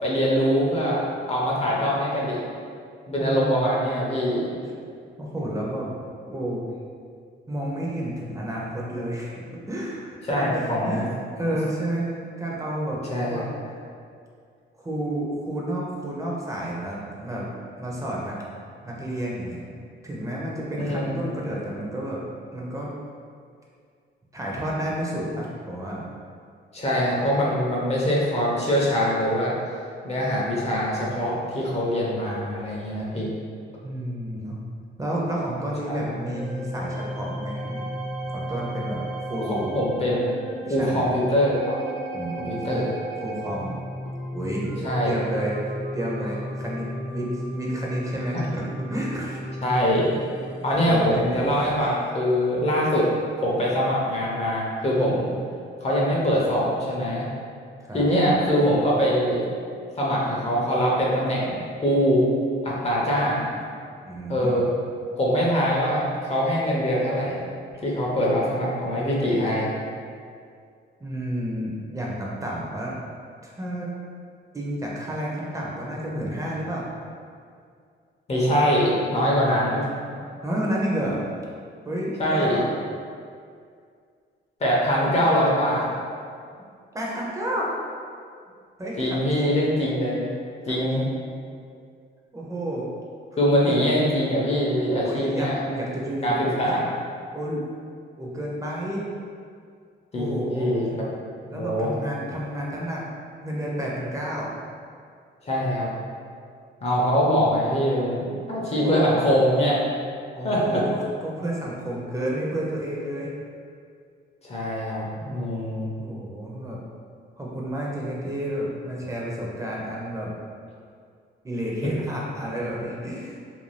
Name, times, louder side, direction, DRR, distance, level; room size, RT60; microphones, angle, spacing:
voice 1, 0.0-2.4 3.1-4.4 10.3-11.1 13.1-13.4 20.8-21.3 26.7-29.5 30.0-33.3 35.8-36.1 39.7-40.3 40.7-41.6 42.4-42.9 44.8-45.1 49.6-50.1 50.6-53.1 53.4-55.3 55.8-57.3 57.9-59.4 60.0-62.2 62.6-63.5 64.3-64.7 65.2-67.4 67.8-69.7 78.3-79.9 82.2-82.6 84.6-85.9 89.0-90.2 90.6-91.0 93.4-95.6 96.2-96.8 100.1-101.1 101.5-101.9 105.4-105.9 106.8-109.8 110.4-110.8 114.4-115.9, equal, 35° left, -5 dB, 0.6 m, -23 dB
voice 2, 3.2-3.6 5.2-5.9 6.3-6.6 7.5-10.6 10.9-11.1 11.4-13.0 13.3-13.4 14.8-17.5 17.8-18.4 18.8-19.7 20.0-22.2 22.5-22.9 24.3-26.0 33.8-34.6 35.0-37.9 38.2-39.0 39.3-39.8 40.7-41.2 42.1-43.8 44.3-44.8 45.0-49.8 50.7-51.5 57.9-58.1 64.0-64.6 71.0-73.0 73.4-73.9 74.5-76.8 80.4-81.2 81.8-82.7 86.9-87.7 88.8-89.5 90.7-91.1 92.3-92.9 93.5-93.8 95.0-96.3 96.6-96.7 97.3-97.6 98.2-99.1 100.2-100.7 101.5-103.0 103.4-104.5 110.3-113.3 116.0-116.8 117.4-120.3 121.4-123.4, right 1 dB, 15° right, -4 dB, 0.6 m, -31 dB
sound 1, 36.0-51.7, equal, 55° right, 0.7 m, -34 dB
2.6 x 2.2 x 3.3 m, 2.2 s
cardioid pair, 90°, 20 cm